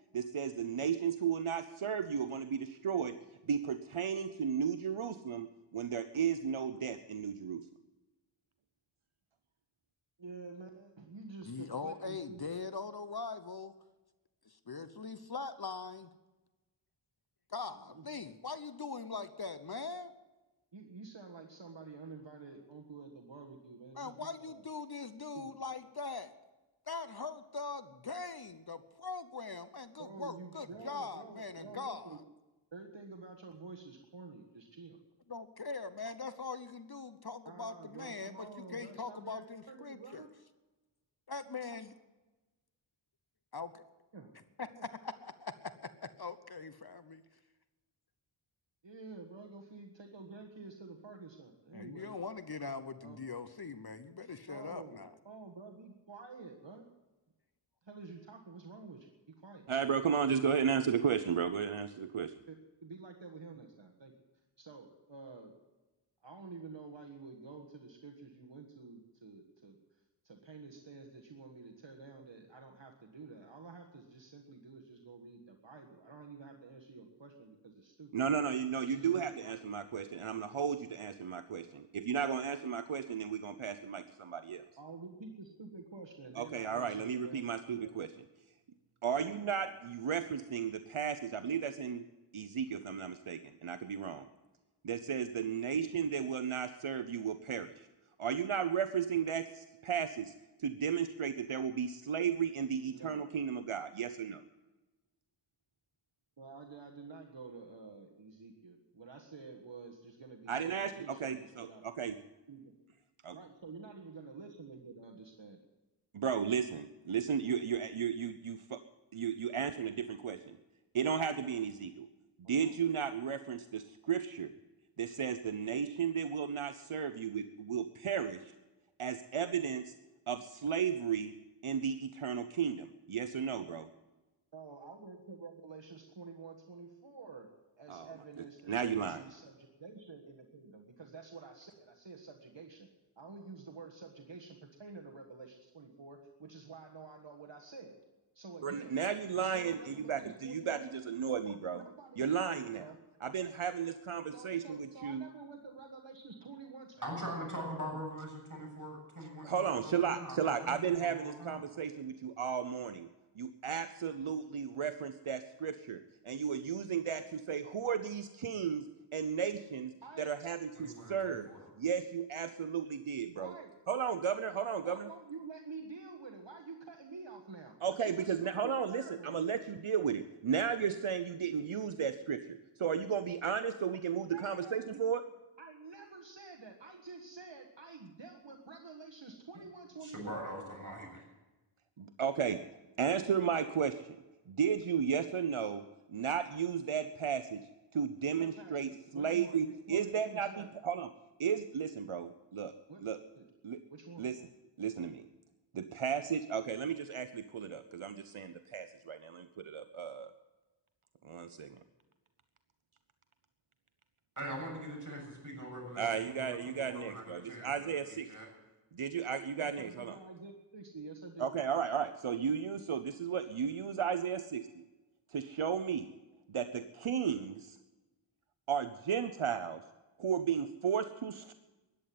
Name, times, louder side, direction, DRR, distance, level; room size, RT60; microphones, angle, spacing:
voice 1, 0.1-3.2 3.5-7.6 59.7-62.3 78.1-84.6 86.4-88.1 89.0-92.1 92.3-94.3 94.8-97.9 98.2-100.3 100.6-104.4 110.5-112.2 113.2-113.4 116.1-118.8 119.1-120.6 120.9-122.1 122.4-124.5 125.0-128.5 129.0-129.9 130.3-131.3 131.6-133.9 137.9-138.1 138.7-139.2 148.6-151.8 152.2-152.9 153.2-155.3 159.4-163.1 163.4-168.9 169.1-171.5 171.8-173.6 173.9-175.1 177.8-185.2 192.0-192.6 193.0-194.2 194.5-195.8 196.1-201.1 201.4-202.7 203.0-203.2 203.6-203.8 204.2-204.4 204.8-205.3 205.7-210.3 211.2-211.8 216.0-218.3 218.9-220.2 221.4-224.8 225.3-226.1 226.5-227.8 228.7-229.8 230.2-231.5, right 7 dB, 75° right, 10 dB, 0.8 m, -34 dB
voice 2, 10.2-12.4 17.7-18.2 20.7-24.6 25.3-25.6 30.0-32.2 32.7-35.0 37.4-40.3 44.1-44.3 44.8-44.9 48.8-52.2 53.0-53.2 54.5-55.0 55.2-56.8 57.8-59.7 62.5-62.6 62.8-64.1 64.6-65.5 66.2-69.8 70.2-78.1 78.8-79.6 84.8-87.9 89.4-89.7 102.9-103.2 106.4-111.8 112.5-112.7 113.3-115.6 122.4-122.7 134.5-137.5 137.8-142.9 143.2-148.0 148.3-149.0 149.3-150.8 151.7-152.2 152.8-153.0 154.3-157.5 170.0-170.5 173.3-173.7 174.8-179.4 184.3-185.0 185.6-190.4 198.3-200.7 202.9-203.1 203.3-203.4 203.9-204.3 219.5-221.5, right 4 dB, 60° right, 2 dB, 1.6 m, -49 dB
voice 3, 11.4-13.7 14.4-16.1 17.5-20.1 23.9-26.3 26.9-32.2 35.3-40.3 41.3-41.9 43.5-43.8 44.6-44.7 45.0-47.2 51.7-55.1, left 4 dB, 50° left, 13 dB, 0.9 m, -42 dB
voice 4, 157.0-161.6 170.7-171.6 190.0-191.2 214.4-218.5, equal, 35° right, -1 dB, 7.3 m, -43 dB
14.0 x 10.5 x 9.3 m, 1.1 s
wide cardioid pair, 50°, 50 cm